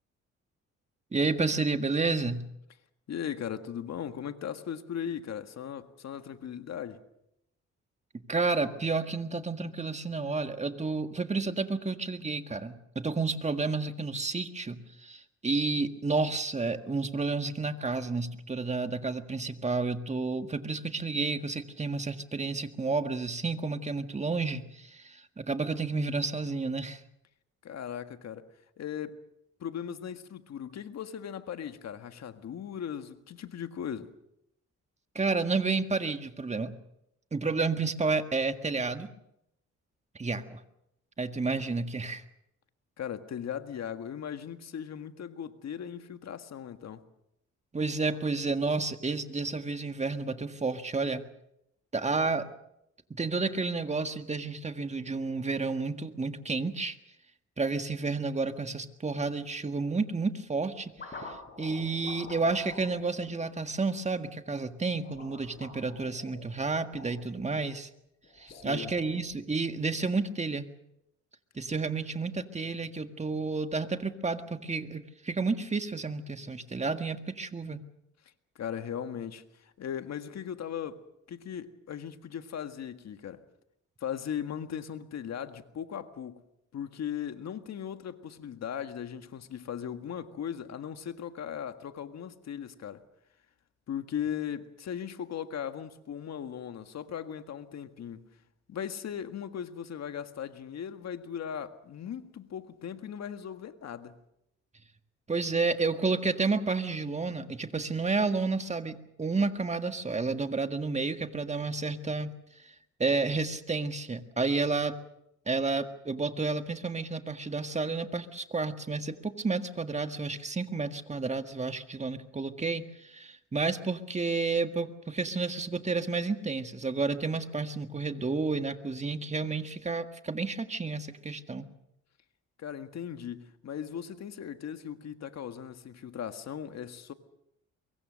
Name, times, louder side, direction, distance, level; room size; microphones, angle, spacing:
voice 1, 1.1-2.5 8.3-27.0 35.2-36.7 37.3-39.1 40.2-40.6 41.2-42.2 47.7-51.2 51.9-52.5 53.1-57.0 57.6-67.9 68.4-70.7 71.6-77.8 105.3-112.3 112.6-112.7 113.0-115.0 115.5-131.7, right 3 dB, 25° right, 1.8 m, -31 dB
voice 2, 3.1-7.0 27.6-28.5 28.8-29.2 29.6-34.1 43.0-47.0 68.5-68.9 78.2-83.4 84.0-86.4 86.7-93.0 93.9-98.3 98.7-104.1 132.6-137.1, left 8 dB, 60° left, 1.8 m, -38 dB
sound 1, 59.6-59.9 60.6-64.1 64.9-67.6 68.2-69.6, left 3 dB, 35° left, 6.7 m, -47 dB
23.5 x 22.5 x 6.5 m
cardioid pair, 90°, 30 cm